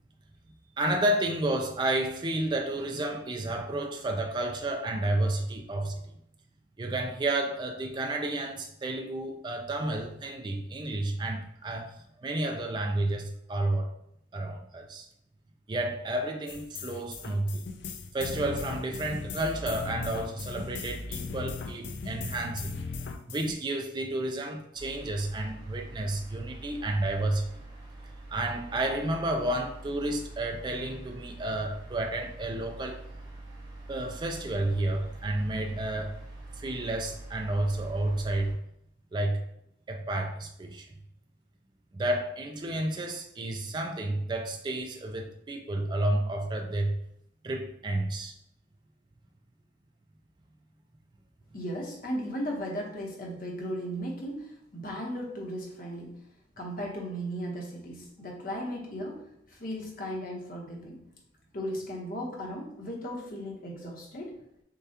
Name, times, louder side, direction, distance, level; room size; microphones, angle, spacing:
voice 1, 0.8-6.0 6.8-13.9 14.3-15.1 15.7-17.6 18.1-22.7 23.3-27.4 28.3-33.0 33.9-36.1 36.5-38.6 39.1-39.4 39.9-40.9 41.9-47.0 47.4-48.3, right 1 dB, 25° right, 0.3 m, -31 dB
sound 1, 16.5-23.5, left 4 dB, 65° left, 0.4 m, -38 dB
sound 2, 24.7-38.5, right 2 dB, 65° right, 1.4 m, -45 dB
voice 2, 51.5-56.1 56.6-59.2 59.5-61.0 61.5-64.3, equal, 45° left, 1.0 m, -36 dB
6.6 x 2.3 x 2.8 m
head